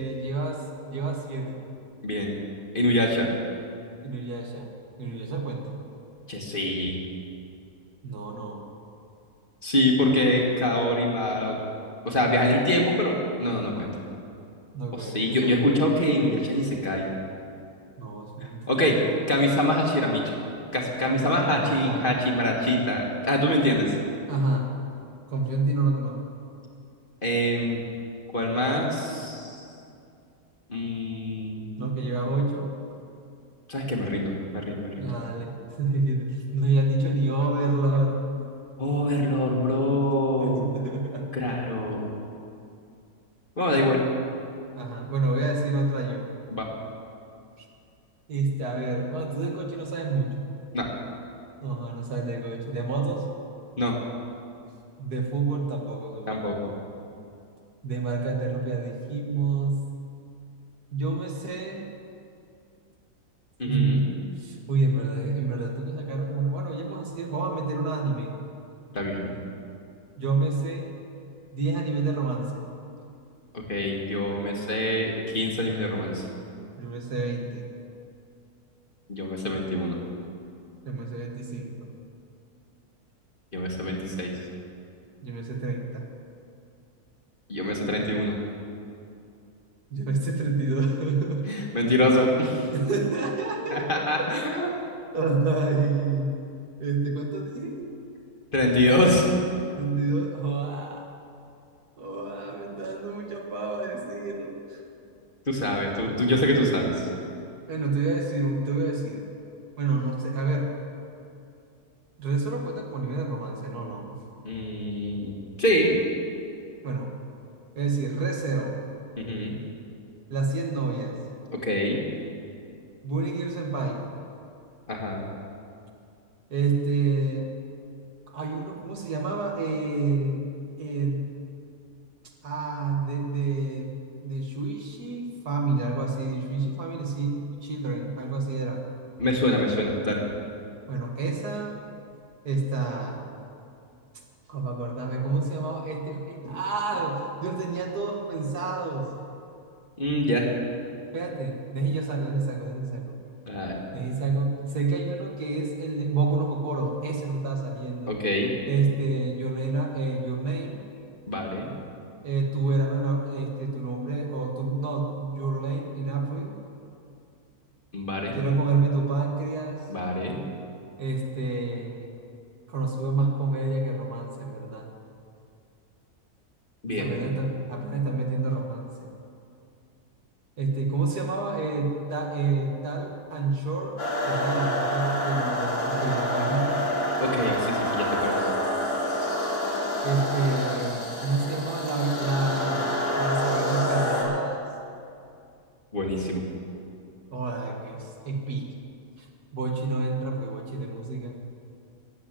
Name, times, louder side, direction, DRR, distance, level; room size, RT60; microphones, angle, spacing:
voice 1, 0.0-1.6 4.0-4.7 5.0-5.8 8.0-8.6 14.7-15.8 18.0-18.6 18.8-19.1 21.1-22.2 24.3-24.7 25.3-26.2 31.8-32.7 35.0-38.2 40.4-41.3 43.7-44.2 44.8-46.3 47.6-47.7 48.3-50.5 51.6-53.2 55.0-56.6 57.8-59.8 60.9-61.9 63.6-68.3 70.2-70.9 71.5-72.6 76.8-77.7 80.9-81.9 85.2-86.0 89.9-91.5 92.7-94.0 95.1-96.4 96.8-97.9 99.8-101.0 102.0-104.8 107.7-109.3 109.8-110.8 112.2-114.2 116.8-117.1 117.8-118.8 120.3-121.2 123.0-124.0 126.5-127.5 128.3-130.5 130.8-131.4 132.4-138.8 140.9-141.8 142.4-143.3 144.5-149.1 151.1-153.2 153.9-158.2 158.7-160.8 162.2-166.6 168.3-169.8 171.0-172.1 172.7-174.9 177.0-179.1 180.6-186.9 190.0-194.7 197.3-198.7 199.2-199.3 199.5-201.3, right 3 dB, 85° right, 1 dB, 2.1 m, -28 dB
voice 2, 2.0-2.3 2.7-3.3 6.3-7.0 9.6-11.6 12.0-13.9 14.9-17.1 18.7-19.0 19.3-20.3 20.7-23.9 27.2-27.8 28.3-29.7 30.7-31.7 33.7-35.1 38.8-40.7 41.3-42.1 43.6-44.0 46.5-46.7 50.7-50.9 53.8-54.0 56.3-56.7 63.6-64.0 68.9-69.3 73.5-76.2 79.1-80.0 83.5-84.3 87.5-88.3 91.5-92.7 93.7-94.7 98.5-99.3 105.5-107.1 114.4-116.0 119.2-119.5 121.6-122.0 124.9-125.2 139.2-140.2 150.0-150.5 153.5-153.8 158.1-158.5 161.3-161.7 167.9-168.4 169.9-170.4 176.8-177.1 187.2-188.5 195.9-196.4, left 1 dB, 35° left, 0 dB, 1.8 m, -25 dB
sound 1, 184.0-194.2, equal, 90° left, 2.7 m, -27 dB
14.0 x 7.7 x 8.8 m, 2.5 s
omnidirectional pair, 1.6 m